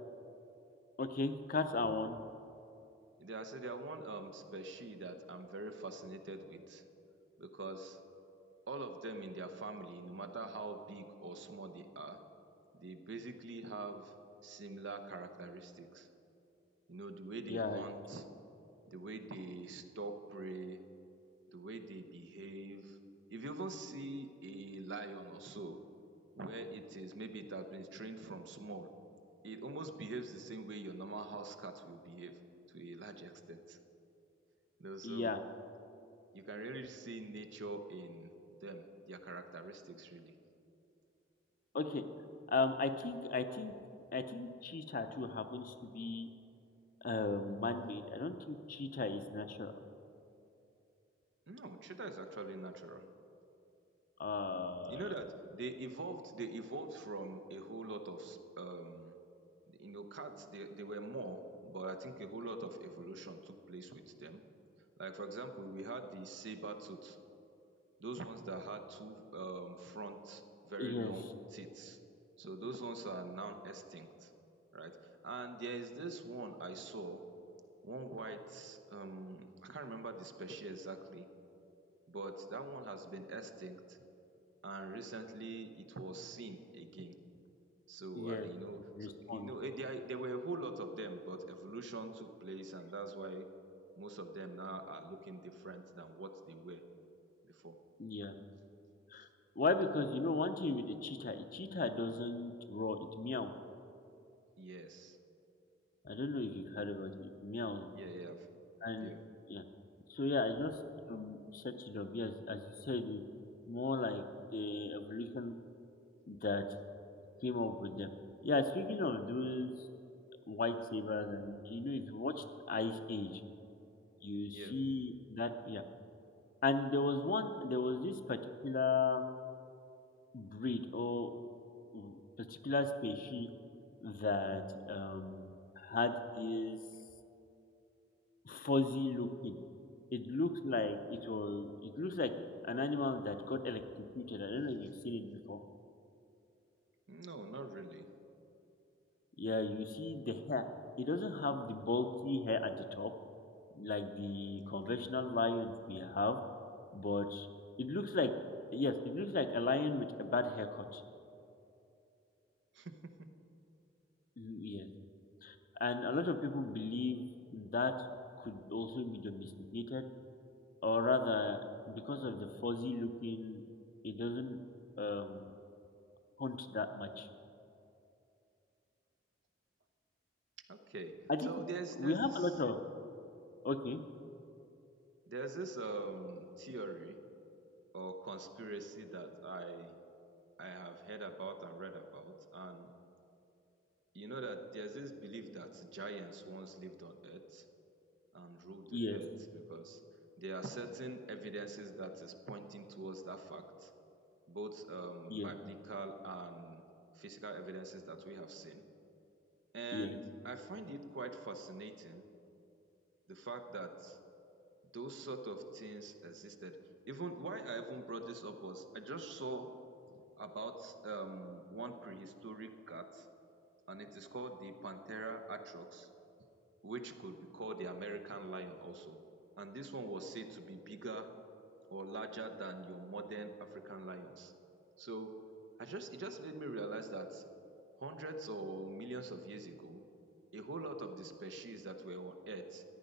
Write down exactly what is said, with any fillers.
Okay, cats are one. There, I said there are one um species that I'm very fascinated with because all of them in their family, no matter how big or small they are, they basically have similar characteristics. You know, the way they Yeah, hunt, the way they stalk prey, the way they behave. If you even see a lion or so, where it is maybe it has been trained from small, it almost behaves the same way your normal house cat will behave to a large extent. You know, so yeah, you can really see nature in them, their characteristics really. okay. Um, I think I think I think cheetah too happens to be uh, man-made. I don't think cheetah is natural. No, cheetah is actually natural. You know that Uh, they evolved. They evolved from a whole lot of um, you know, cats. They they were more, but I think a whole lot of evolution took place with them. Like for example, we had the saber tooth, those ones that had two um, front very long yes. teeth. So those ones are now extinct, right? And there is this one I saw, one white. Um, I can't remember the species exactly, but that one has been extinct and recently it was seen again. So uh, Yes. you know, so you know, Respond. eh, there there were a whole lot of them, but evolution took place, and that's why most of them now are looking different than what they were before. Yeah. Why? Because you know one thing with the cheetah, a cheetah doesn't roar; it meow. Yes. I don't know if you've heard about it. Yeah, Meow. yeah, I've- yeah. And yeah. So yeah, I just um, searched it up. Yes, as you said, it's more like the evolution that came up with them. Yeah. Speaking of those white sabers, and you know, if you watched Ice Age, you Yeah. see that. Yeah. And there was one. There was this particular breed or particular species that um, had this fuzzy looking. It looks like it was. It looks like an animal that got electrocuted. I don't know if you've seen it before. No, not really. Yeah, you see the hair. It doesn't have the bulky hair at the top like the conventional lions we have, but it looks like yes, it looks like a lion with a bad haircut. Mm, yes. And a lot of people believe that could also be domesticated, or rather, because of the fuzzy looking, it doesn't um, hunt that much. Okay. I think So there's we there's have a lot this of okay. there's this um theory or conspiracy that I I have heard about and read about, and you know that there's this belief that giants once lived on Earth and ruled the Earth Yes, because there are certain evidences that is pointing towards that fact, both um, yes, biblical and physical evidences that we have seen. And yes, I find it quite fascinating the fact that those sort of things existed. Even why I even brought this up was I just saw about um, one prehistoric cat, and it is called the Panthera atrox, which could be called the American lion also. And this one was said to be bigger or larger than your modern African lions. So I just it just made me realize that hundreds or millions of years ago, a whole lot of the species that were on Earth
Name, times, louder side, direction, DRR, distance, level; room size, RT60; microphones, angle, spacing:
voice 1, 1.0-2.2 17.5-17.8 35.0-35.4 41.7-42.0 42.5-43.7 44.1-46.3 47.0-49.7 54.2-55.1 70.8-71.1 88.2-88.5 89.0-89.5 98.0-98.3 99.1-99.3 99.6-103.5 106.0-107.9 108.8-109.1 109.5-109.6 110.1-110.8 111.1-113.2 113.7-114.2 114.5-115.6 116.3-116.6 117.4-118.1 118.4-119.7 120.5-123.4 124.2-125.8 126.6-129.2 130.3-131.3 131.9-133.5 134.0-136.8 138.4-139.6 140.1-142.3 142.7-143.8 144.1-145.6 149.4-150.6 151.0-153.1 153.7-156.4 156.9-157.5 157.8-158.3 158.7-161.0 164.4-164.9 165.4-167.2 167.5-167.9 168.4-170.0 170.8-171.6 171.9-173.6 174.0-174.6 175.0-175.5 176.4-177.3 181.3-181.5 182.0-182.8 183.6-184.0 198.9-199.2 205.3-205.5 209.9-210.2, left 3 dB, 50° left, 10 dB, 0.6 m, -36 dB
voice 2, 3.2-6.8 7.4-8.0 8.7-12.2 12.7-14.1 14.4-16.1 16.9-18.3 18.9-20.8 21.5-23.0 23.3-25.8 26.4-28.9 29.4-32.4 32.7-33.8 34.8-35.3 36.3-40.3 51.5-53.0 54.9-59.1 59.7-64.4 65.0-67.2 68.0-72.0 72.4-74.3 74.7-75.0 75.2-77.2 77.8-81.3 82.1-84.0 84.6-87.2 87.9-93.5 94.0-96.8 97.5-97.7 104.6-105.2 107.9-108.4 109.0-109.2 124.5-124.8 147.1-148.1 154.8-155.0 162.7-163.0 180.7-181.1 181.4-182.5 185.3-187.2 187.9-190.0 190.6-192.9 194.1-197.6 198.3-200.0 200.4-203.9 204.5-206.8 207.2-208.8 209.7-212.2 213.3-214.2 214.9-216.8 217.1-219.7 220.4-223.3 223.9-226.1 226.8-229.2 229.6-231.3 231.9-234.5 235.0-235.3 235.8-237.4 238.0-240.0 240.5-242.8, right 2 dB, 80° right, 8 dB, 0.9 m, -45 dB
13.5 x 10.0 x 5.3 m, 2.7 s
head